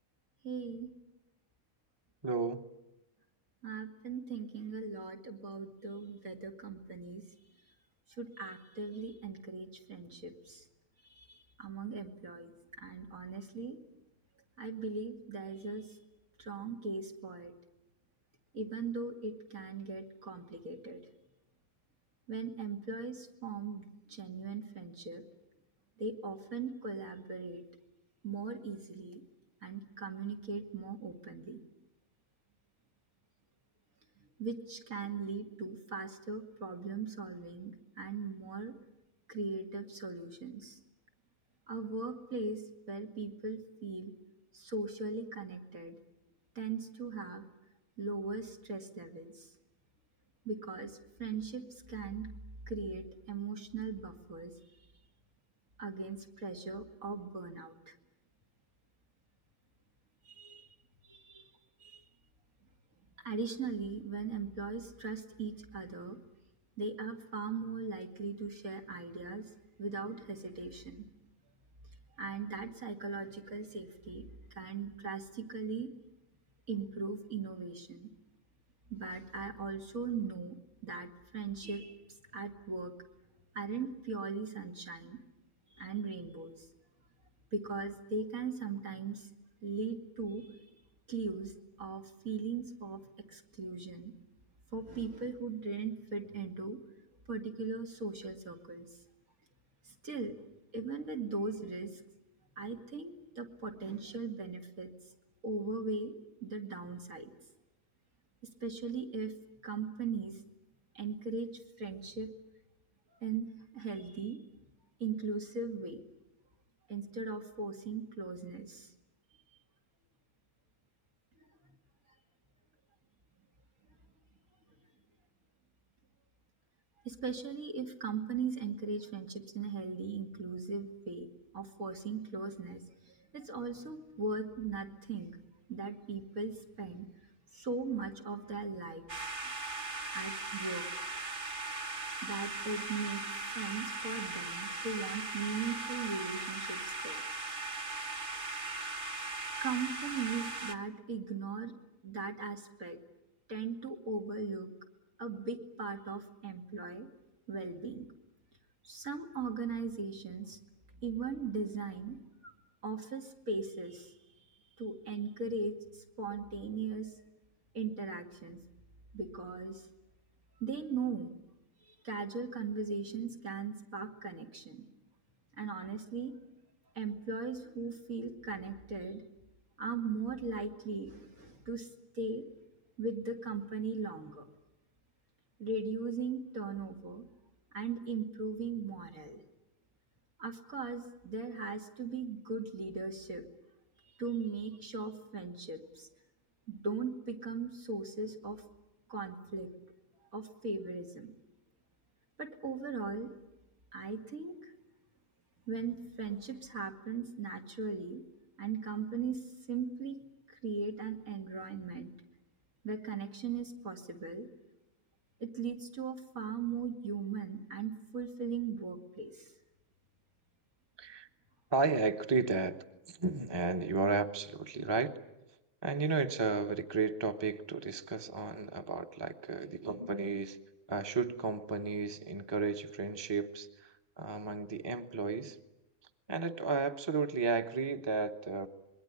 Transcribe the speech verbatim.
Hey, Hello. I've been thinking a lot about the whether companies should actively encourage friendships among employees, and honestly, I believe there's a strong case for it, even though it can get complicated. When employees form genuine friendship, they often collaborate more easily and communicate more openly, which can lead to faster problem solving and more creative solutions. A workplace where people feel socially connected tends to have lower stress levels because friendships can create emotional buffers against pressure or burnout. Additionally, when employees trust each other, they are far more likely to share ideas without hesitation. And that psychological safety can drastically improve innovation. But I also know that friendships at work aren't purely sunshine and rainbows because they can sometimes lead to clues of feelings of exclusion for people who didn't fit into particular social circles. Still, even with those risks, I think the potential benefits outweigh the downsides, especially if companies encourage friendship in healthy, inclusive way instead of forcing closeness. Especially if companies encourage friendships in a healthy, inclusive way of forcing closeness, it's also worth nothing that people spend so much of their lives at work that it makes sense for them to want meaningful relationships there. Companies that ignore that aspect tend to overlook a big part of employee well being. Some organizations even design office spaces to encourage spontaneous interactions because they know casual conversations can spark connection. And honestly, employees who feel connected are more likely to stay with the company longer, reducing turnover and improving morale. Of course, there has to be good leadership to make sure friendships don't become sources of conflict or favorism. But overall, I think when friendships happens naturally and companies simply create an environment where connection is possible, it leads to a far more human and fulfilling workplace. I agree that, and you are absolutely right. And you know, it's a very great topic to discuss on about like uh, the companies, uh, should companies encourage friendships uh, among the employees? And it, I absolutely agree that. Uh,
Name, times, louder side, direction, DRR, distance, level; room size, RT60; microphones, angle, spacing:
voice 1, 0.4-0.9 3.6-7.2 8.2-10.6 11.1-13.8 14.6-15.9 16.4-17.5 18.5-21.0 22.3-25.2 26.0-27.6 28.2-29.2 29.6-31.6 34.2-38.7 39.3-40.8 41.7-42.6 42.9-44.1 44.5-46.0 46.6-47.4 48.0-49.5 50.4-51.6 51.9-52.3 52.7-54.5 55.8-57.9 60.3-60.7 61.1-61.4 61.8-62.0 63.2-66.2 66.8-69.5 69.8-71.1 72.2-74.2 74.5-75.9 76.7-78.1 78.9-80.6 80.8-82.0 82.3-82.9 83.5-85.2 85.8-86.6 87.5-89.3 89.6-90.7 91.1-91.5 91.8-93.0 93.3-94.1 94.7-96.8 97.3-98.9 99.8-100.3 100.7-102.0 102.6-104.9 105.4-106.1 106.4-107.3 108.6-109.3 109.6-110.4 110.9-111.5 111.8-112.3 113.2-114.4 115.0-116.0 116.9-118.9 127.0-131.3 131.5-135.4 135.7-137.1 137.5-139.1 140.1-140.8 142.2-143.2 143.5-147.2 147.7-147.8 149.6-151.7 152.0-153.0 153.5-154.7 155.2-157.1 157.5-158.1 158.8-160.6 161.0-162.2 162.4-162.5 162.8-164.1 164.8-167.1 167.7-168.6 169.1-169.9 170.6-171.3 172.0-174.8 175.6-176.3 176.9-179.2 179.8-181.9 182.1-182.4 183.0-184.4 185.6-187.2 187.7-189.4 190.4-193.4 194.2-196.1 196.7-198.6 199.1-199.7 200.3-201.3 202.4-203.3 203.9-204.7 205.7-208.2 208.6-209.4 209.7-210.2 210.5-212.1 212.8-214.5 215.4-219.5, right 4 dB, 80° right, 2 dB, 2.8 m, -39 dB
voice 2, 2.2-2.7 221.0-221.3 221.7-222.8 223.1-225.1 225.8-230.6 230.9-235.6 236.3-238.7, right 4 dB, 20° right, 8 dB, 0.9 m, -33 dB
sound 1, 139.1-150.7, right 2 dB, 40° right, 1.6 m, -39 dB
26.5 x 21.5 x 9.8 m, 0.95 s
omnidirectional pair, 1.5 m